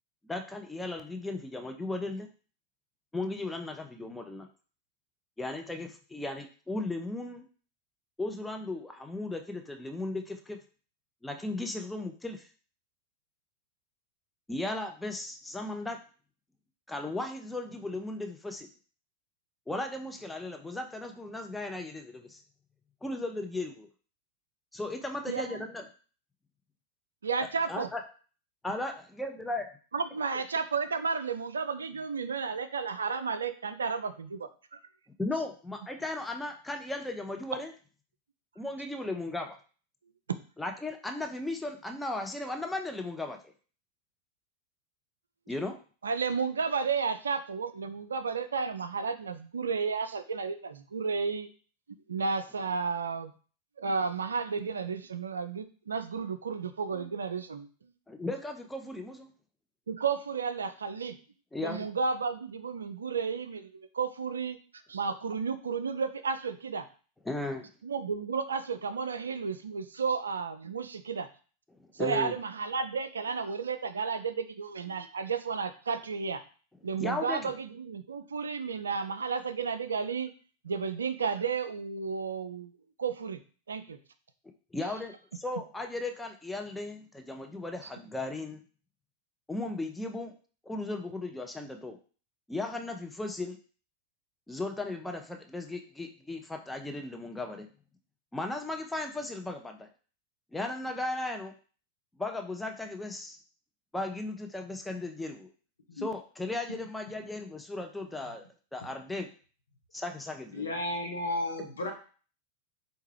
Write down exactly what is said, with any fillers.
dakal iyala gigen fi jama juba delle mongi jibulan naka fi jomo dal yani tagif yani ulemun osurandu hamuda kida tadlemun de kif kif lakin gishir ro muktalif yala bes zaman dak kal wahid zol jibu lemun de fi fasid wala de mushkila lela buzat nas kul nas gaay na yede de bes kul zol der jeri so ita mata jaja nan ya chapo ala get la ma ya chapo ita mar le muga bagi jumi no aleka la haram alek kan taraba fi juba no ma ita no ana kan yalda jama juba de mo ngi jibu le mungaba lakin anna fi mission anna wasine anna mande le mungaba ke you know wale mungaba de ya chapo le mungaba de ta mahalat na skure ya sakina na skure na sa mahal de gina nation na skuru du kur du pogo gina nation be ka fi kofuri muso fi kofuri ala khalik ya mungaba jibu mingure mi kofuri ma kurunyu kurunyu do fi aswe kida eh mo bungulo aswe kamono hilu so a mushi kida so ya mahala de kana na wurile ta gala jadde ki jume nan I just want to cut you here le mungaba ki jibu kofuri mina mahala sa gina digali jebel dinka de kofuri thank you yawde so ajere kan iyalde ta jama juba de haggarin umum be jibu kulu zol bukudu jo shanda to ya hanna fi fasil zol tan bi bada bes gi gi fat ajere le mungaba de manas magi fayem fasil baga badda yana na gaana eno baga buzak tak bes ba ginutu tak bes kan der jerbu so kele ajere ma jaje en sura to ta ta arde sak sak ya no bra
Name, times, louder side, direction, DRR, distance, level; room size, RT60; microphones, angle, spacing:
voice 1, 0.2-2.3 3.1-4.5 5.4-7.5 8.2-10.6 11.2-12.5 14.5-16.0 16.9-18.7 19.7-22.4 23.0-23.9 24.7-25.9 27.7-28.0 28.6-29.7 35.2-37.7 38.6-39.6 40.6-43.4 45.5-45.8 58.1-59.3 61.5-61.9 67.3-67.7 71.8-72.3 77.0-77.5 84.7-88.6 89.5-90.3 90.6-92.0 92.5-93.6 94.5-97.7 98.3-99.9 100.5-101.5 102.2-103.4 103.9-105.5 106.0-108.4 108.7-109.3 109.9-110.7, left 2 dB, 5° left, 4 dB, 0.5 m, -36 dB
voice 2, 25.3-25.7 27.2-27.9 29.9-34.8 46.0-51.5 51.9-53.3 53.8-57.7 59.9-61.2 61.6-64.6 64.9-66.8 67.8-71.3 71.9-76.4 76.8-80.3 80.6-82.7 83.0-83.4 83.7-84.0, right 5 dB, 70° right, 11 dB, 0.3 m, -32 dB
voice 3, 110.5-111.9, left 1 dB, 70° left, 4 dB, 0.9 m, -33 dB
4.4 x 2.3 x 3.2 m, 0.39 s
figure-of-eight pair, 90°, 0 cm